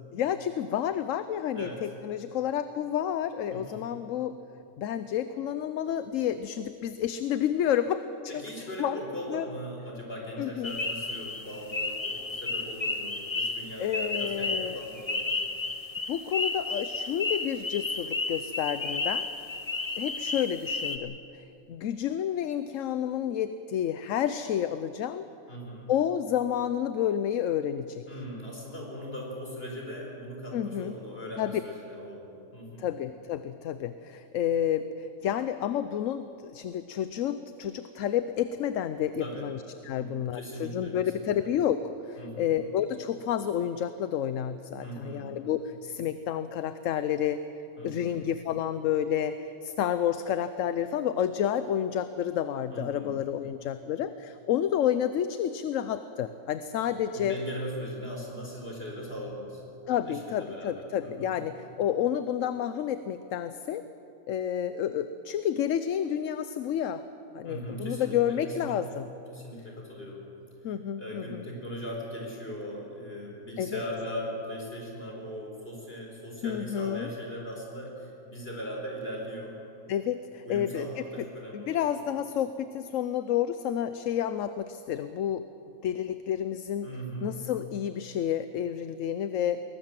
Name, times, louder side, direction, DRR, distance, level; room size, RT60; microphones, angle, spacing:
voice 1, 0.1-4.4 4.8-8.4 8.8-9.0 9.3-9.5 10.4-10.8 13.8-14.8 16.1-19.3 20.0-25.3 25.9-28.0 30.5-31.0 31.4-31.6 32.8-39.6 39.8-47.4 47.8-57.4 59.9-63.8 64.3-67.0 67.3-69.1 70.6-71.4 73.6-73.8 76.4-77.1 79.9-81.0 81.5-85.4 85.8-86.9 87.2-89.6, left 9 dB, 70° left, 12 dB, 1.0 m, -30 dB
voice 2, 1.5-1.9 3.5-4.0 8.3-15.4 25.5-25.9 28.1-32.9 39.2-39.5 39.9-41.5 42.2-42.6 44.8-45.4 47.8-48.2 52.7-53.2 57.1-59.6 60.1-61.4 67.4-69.0 69.3-70.3 70.6-79.6 80.4-81.9 86.8-87.4, equal, 45° left, -1 dB, 4.7 m, -39 dB
sound 1, 10.6-21.0, left 3 dB, 25° left, 1.2 m, -32 dB
22.0 x 18.5 x 7.5 m, 2.8 s
omnidirectional pair, 1.4 m